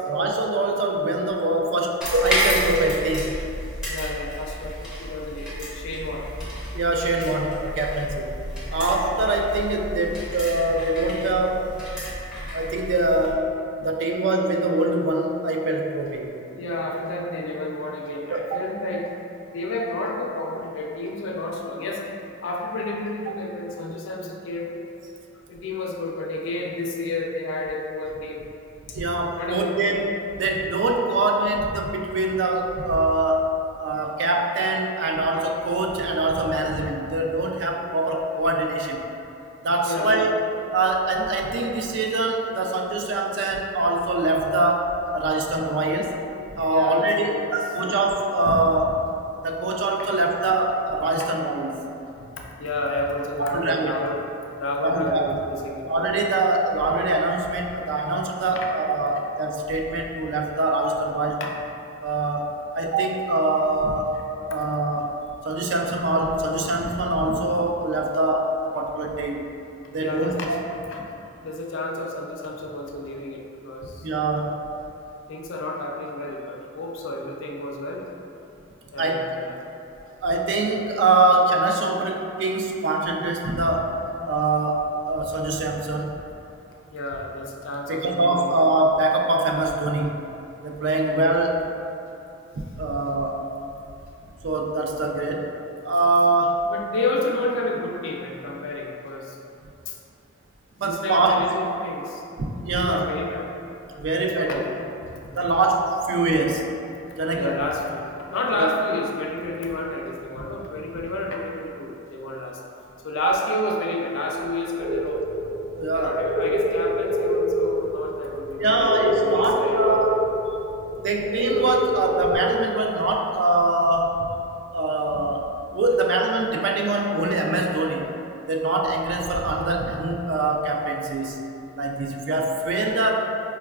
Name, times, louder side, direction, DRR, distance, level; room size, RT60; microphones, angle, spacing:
voice 1, 0.0-3.3 6.7-8.3 8.7-11.7 12.5-13.5 13.8-16.3 18.3-18.6 28.9-30.1 30.4-33.5 33.8-39.0 39.6-40.3 40.7-46.2 46.5-49.0 49.3-51.8 53.4-53.9 54.8-55.4 55.9-61.4 62.0-64.1 64.4-65.1 65.4-69.4 69.9-70.6 74.0-74.6 79.0-79.2 80.2-84.0 84.3-86.2 87.9-90.1 90.6-91.6 92.8-93.5 94.4-95.6 95.8-96.7 100.8-101.4 102.4-103.1 104.0-104.5 105.4-106.7 107.2-107.5 108.5-108.7 113.2-113.4 115.8-116.2 116.4-116.5 118.6-120.2 121.0-124.2 124.7-125.5 125.7-128.0 128.5-131.4 131.8-133.1, right 2 dB, 60° right, 2 dB, 0.3 m, -23 dB
sound 1, 2.0-13.3, equal, 5° right, 0.5 m, -31 dB
voice 2, 3.8-6.3 16.4-19.1 19.5-22.1 22.4-24.8 25.5-28.4 28.9-29.0 29.4-30.0 39.8-40.2 46.7-47.6 50.0-50.1 51.2-51.3 52.1-54.2 54.6-55.9 61.4-61.6 69.9-71.0 71.4-74.4 75.3-78.1 78.9-79.6 80.6-80.7 86.9-88.7 96.6-99.4 99.9-100.0 100.8-102.2 102.7-103.5 104.2-105.1 107.3-112.6 113.0-115.2 115.9-120.1, left 2 dB, 70° left, 0 dB, 0.4 m, -30 dB
sound 2, 114.8-122.4, equal, 35° right, 1.1 m, -26 dB
4.5 x 2.2 x 2.3 m, 2.7 s
head